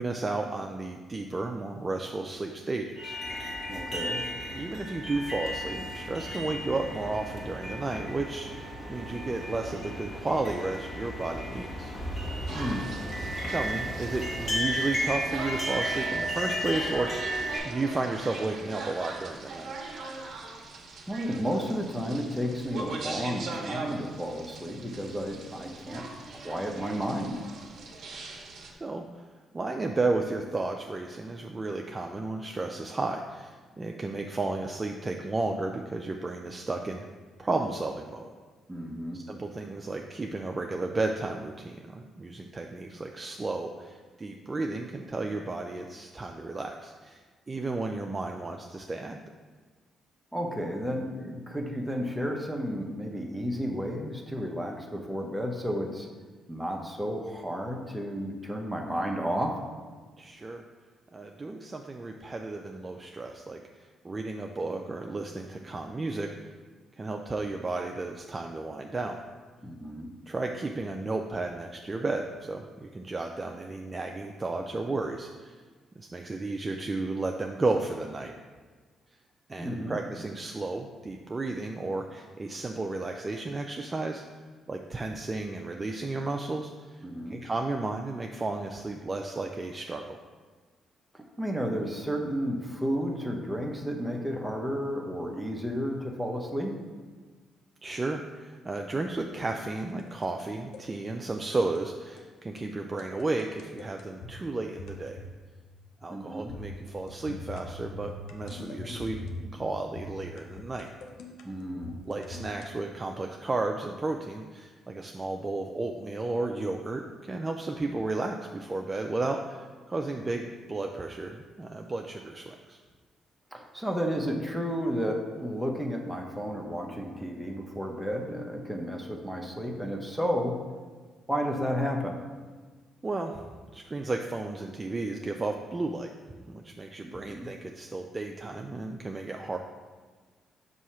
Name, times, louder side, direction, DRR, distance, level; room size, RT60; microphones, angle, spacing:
voice 1, 0.0-3.1 4.5-11.9 13.5-17.3 17.6-19.7 28.8-29.2 29.5-37.1 37.4-38.3 39.1-49.2 60.2-60.6 61.1-63.6 64.0-66.3 67.0-69.2 70.3-75.6 76.0-78.3 79.5-84.2 84.7-90.2 97.8-105.2 106.0-110.9 112.0-122.8 133.0-133.4 133.7-136.1 136.5-139.6, right 3 dB, 25° right, 3 dB, 0.4 m, -33 dB
sound 1, 3.0-17.6, equal, 30° left, 1.4 m, -34 dB
voice 2, 3.7-4.2 12.5-12.9 21.1-26.0 26.4-27.4 38.7-39.2 50.3-56.1 56.5-59.5 69.6-70.1 79.6-80.0 87.0-87.4 91.1-96.7 106.1-106.5 111.4-112.0 123.5-130.6 131.3-132.2 137.0-137.5, equal, 5° right, 1 dB, 0.8 m, -32 dB
sound 2, 12.5-28.7, right 3 dB, 55° right, 0.9 m, -41 dB
sound 3, 99.5-100.8 101.5-101.9 102.1-102.3 102.6-102.7 103.0-104.3 104.8-105.4 105.6-105.9 106.5-109.6 110.0-112.7, left 2 dB, 80° left, 0.6 m, -42 dB
6.1 x 2.8 x 5.5 m, 1.4 s
cardioid pair, 90°, 0 cm